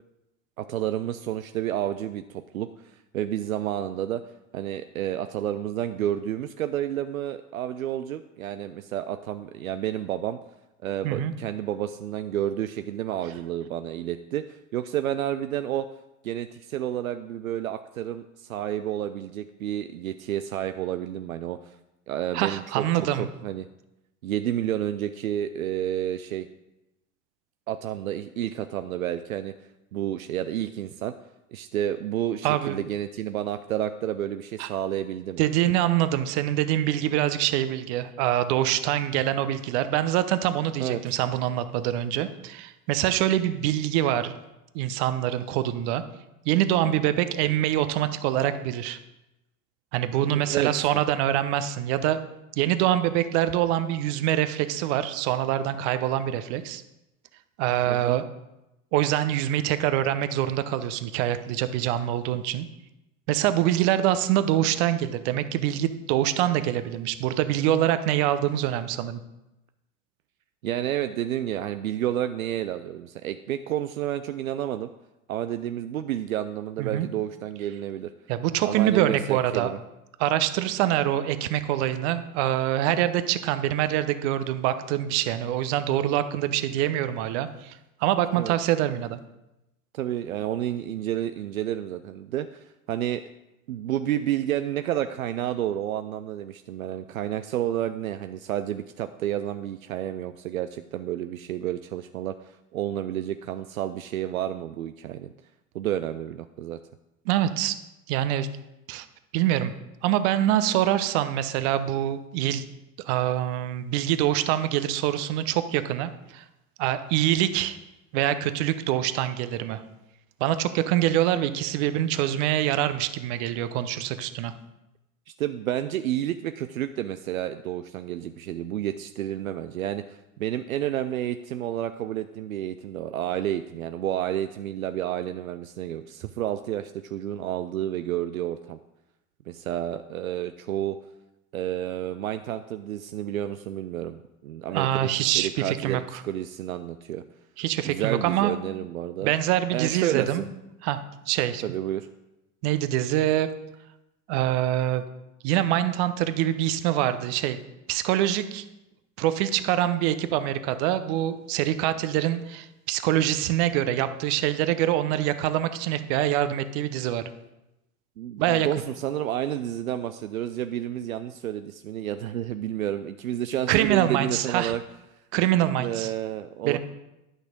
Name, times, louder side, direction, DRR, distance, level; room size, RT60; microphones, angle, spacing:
voice 1, 0.6-4.2 4.5-10.4 10.8-15.9 16.2-21.8 22.1-23.7 24.2-26.5 27.7-29.5 29.9-31.1 31.5-35.4 40.8-41.0 50.3-50.9 57.8-58.2 70.6-74.9 75.3-78.1 78.6-79.8 88.4-88.5 89.9-93.2 93.7-105.3 105.7-106.8 125.4-138.8 139.5-141.0 141.5-147.2 147.8-149.3 149.7-150.5 151.6-152.1 168.2-174.8 175.8-176.8, right 11 dB, 75° right, 9 dB, 0.5 m, -30 dB
voice 2, 22.3-23.3 32.4-32.8 34.6-34.7 35.4-44.3 44.7-46.0 46.5-49.0 49.9-52.2 52.6-56.8 57.6-58.2 58.9-62.7 63.3-69.2 76.8-77.1 78.3-79.7 80.2-87.7 88.0-89.2 107.3-107.8 108.1-108.5 108.9-109.1 109.3-109.7 110.0-112.6 113.1-116.4 116.8-117.8 118.1-119.8 120.4-124.5 144.7-146.2 147.6-148.5 149.2-150.5 150.8-151.0 151.3-151.6 152.6-153.5 154.3-155.0 155.4-157.6 157.9-158.6 159.2-167.2 168.4-168.7 173.7-174.7 175.3-176.1 176.6-176.8, right 12 dB, 50° right, 11 dB, 0.9 m, -25 dB
11.5 x 6.1 x 5.1 m, 0.92 s
figure-of-eight pair, 80°, 42 cm